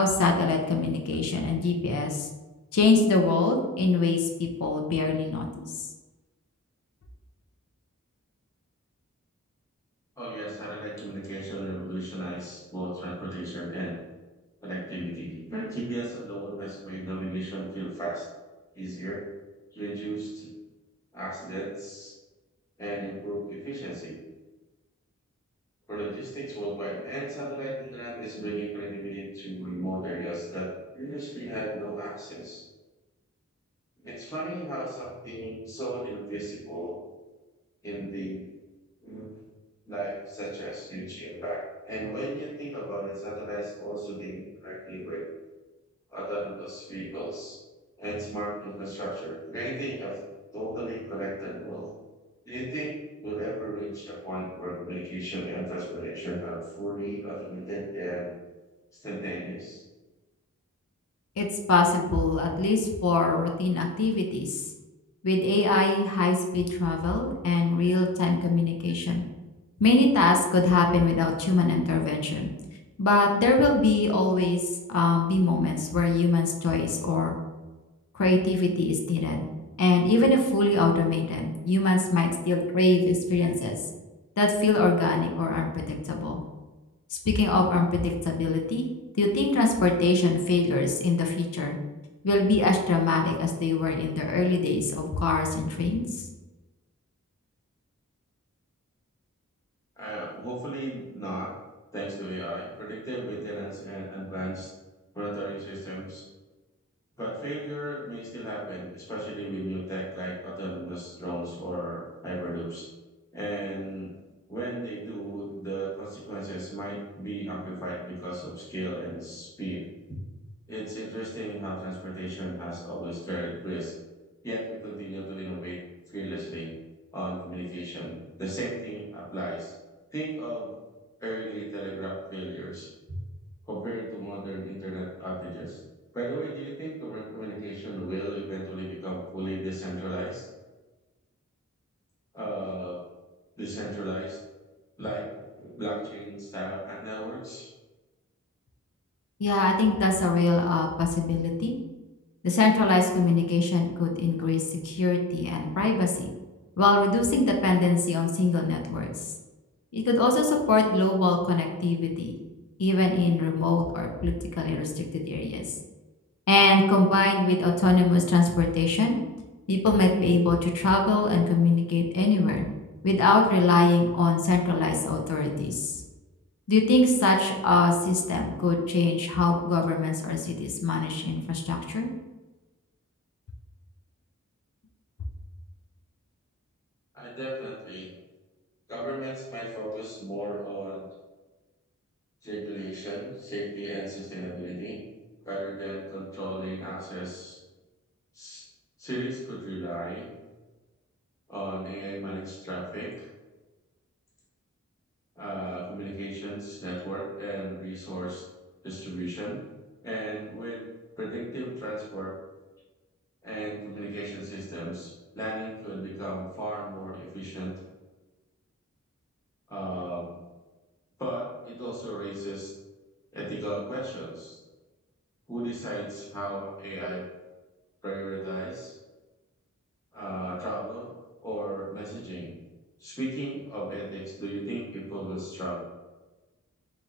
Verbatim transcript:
Satellite communication and G P S changed the world in ways people barely notice. Communication revolutionized both transportation and connectivity. Like G P S alone has made navigation feel fast, easier, reduced accidents, and improved efficiency for logistics worldwide. And satellite internet is bringing connectivity to remote areas that previously had no access. It's funny how something so invisible in the life such as huge impact. And when you think about it, satellites also link directly with autonomous vehicles and smart infrastructure, creating a totally connected world. Do you think we'll ever reach a point where communication and transportation are fully automated and instantaneous? It's possible, at least for routine activities. With A I, high speed travel, and real time communication, many tasks could happen without human intervention. But there will be always um, be moments where humans' choice or creativity is needed. And even if fully automated, humans might still crave experiences that feel organic or unpredictable. Speaking of unpredictability, do you think transportation failures in the future will be as dramatic as they were in the early days of cars and trains? Uh, hopefully not, thanks to A I, predictive maintenance, and advanced monitoring systems. But failure may still happen, especially with new tech like autonomous drones or hyperloops. And when they do, the consequences might be amplified because of scale and speed. It's interesting how transportation has always carried risk, yet we continue to innovate fearlessly on communication. The same thing applies. Think of early telegraph failures compared to modern internet outages. By the way, do you think commu- communication will eventually become fully decentralized? Uh, Decentralized, like blockchain style networks? Yeah, I think that's a real uh, possibility. Decentralized communication could increase security and privacy while reducing dependency on single networks. It could also support global connectivity, even in remote or politically restricted areas. And combined with autonomous transportation, people might be able to travel and communicate anywhere without relying on centralized authorities. Do you think such a system could change how governments or cities manage infrastructure? I definitely. Governments might focus more on regulation, safety, and sustainability rather than controlling access. S- Cities could rely on A I managed traffic, uh, communications network, and resource distribution. And with predictive transport and communication systems, planning could become far more efficient. Um, but it also raises ethical questions. Who decides how A I prioritize uh, travel or messaging? Speaking of ethics, do you think people will struggle?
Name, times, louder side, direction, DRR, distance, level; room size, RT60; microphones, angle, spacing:
voice 1, 0.0-2.3 2.7-5.5 61.4-64.6 65.2-69.3 69.8-72.5 73.0-74.6 74.9-77.3 78.1-79.5 79.8-83.7 84.4-86.4 87.2-88.9 89.1-91.8 92.2-96.1 149.4-151.8 152.4-156.3 156.8-159.1 159.9-162.4 162.8-165.6 166.5-169.2 169.7-172.6 173.0-175.9 176.7-182.1, left 3 dB, 85° left, 3 dB, 0.4 m, -23 dB
voice 2, 10.2-14.0 14.6-18.3 18.7-19.2 19.7-20.5 21.1-22.1 22.8-24.1 25.9-32.6 34.0-37.0 37.8-38.5 39.0-39.3 39.9-45.2 46.1-47.6 48.0-50.2 50.5-51.9 52.5-58.3 58.9-59.8 100.0-101.5 101.9-104.7 105.1-106.3 107.2-112.9 113.3-114.1 114.5-120.2 120.7-123.9 124.4-125.8 126.1-126.7 127.1-129.7 130.1-130.7 131.2-132.9 133.7-135.8 136.1-140.5 142.3-143.0 143.6-144.4 145.0-147.7 187.1-188.1 188.9-191.0 192.4-195.0 195.4-197.6 198.3-198.7 199.0-200.3 201.5-203.3 205.4-208.5 208.8-209.6 210.0-210.8 211.2-212.3 213.4-217.7 219.7-220.4 221.2-222.7 223.3-224.6 225.5-227.2 228.0-229.0 230.1-231.1 231.4-232.5 233.0-235.8, right 1 dB, 15° left, -5 dB, 0.9 m, -35 dB
4.0 x 3.0 x 2.5 m, 1.2 s
head